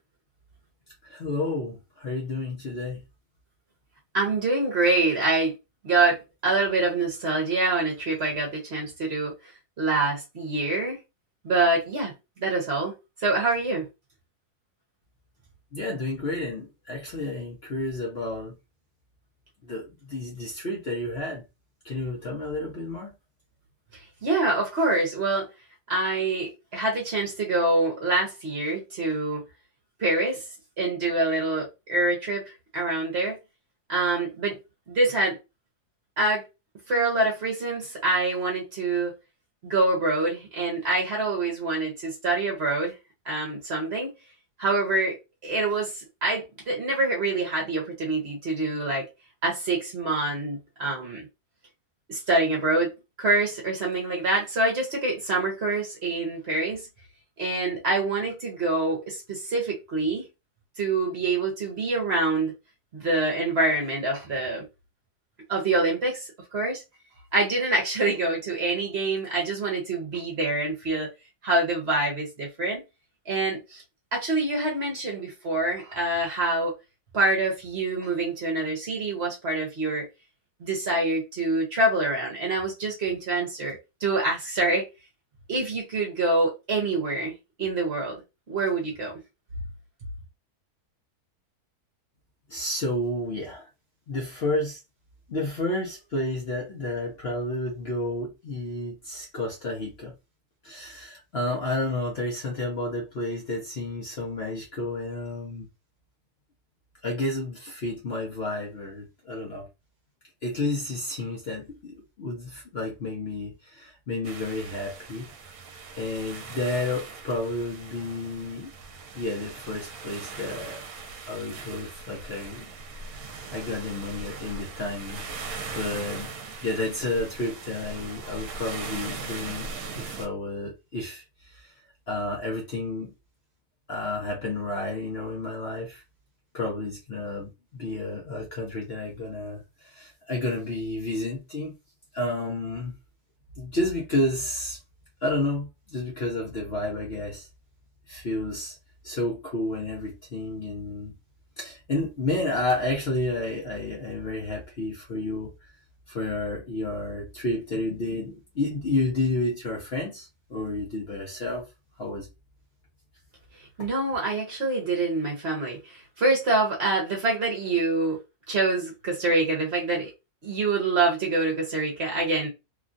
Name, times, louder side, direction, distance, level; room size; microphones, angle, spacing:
voice 1, 1.0-3.0 15.7-18.5 19.6-21.4 21.8-23.1 92.5-93.7 94.1-94.8 95.3-100.1 100.6-105.7 107.0-109.7 110.4-115.3 115.9-118.7 119.1-120.8 121.3-122.7 123.5-125.3 125.7-126.3 126.6-129.7 130.0-131.2 131.5-131.6 132.1-133.1 133.9-136.0 136.5-141.7 142.1-142.9 143.6-144.8 145.2-147.5 148.1-148.8 149.0-151.1 151.6-155.5 156.1-161.7 162.0-162.3, left 2 dB, 50° left, 0.8 m, -31 dB
voice 2, 4.1-5.5 5.8-9.3 9.8-11.0 11.4-12.9 13.2-13.8 24.2-25.5 25.9-29.4 30.0-30.4 30.8-32.4 32.7-33.4 33.9-34.5 34.9-35.4 36.2-36.4 36.9-39.1 39.6-42.9 43.2-44.1 44.6-45.1 45.4-49.1 49.4-51.3 52.1-52.9 53.2-56.8 57.4-60.2 60.8-62.5 62.9-64.6 65.5-66.8 67.3-71.1 71.4-72.8 73.3-73.8 74.1-76.7 77.1-80.0 80.6-84.9 85.5-87.3 87.6-88.2 88.5-89.2 163.8-168.2 168.5-170.1 170.4-172.5, right 2 dB, 50° right, 0.9 m, -25 dB
sound 1, 114.2-130.3, right 4 dB, 70° right, 1.1 m, -40 dB
3.0 x 2.3 x 2.5 m
omnidirectional pair, 1.7 m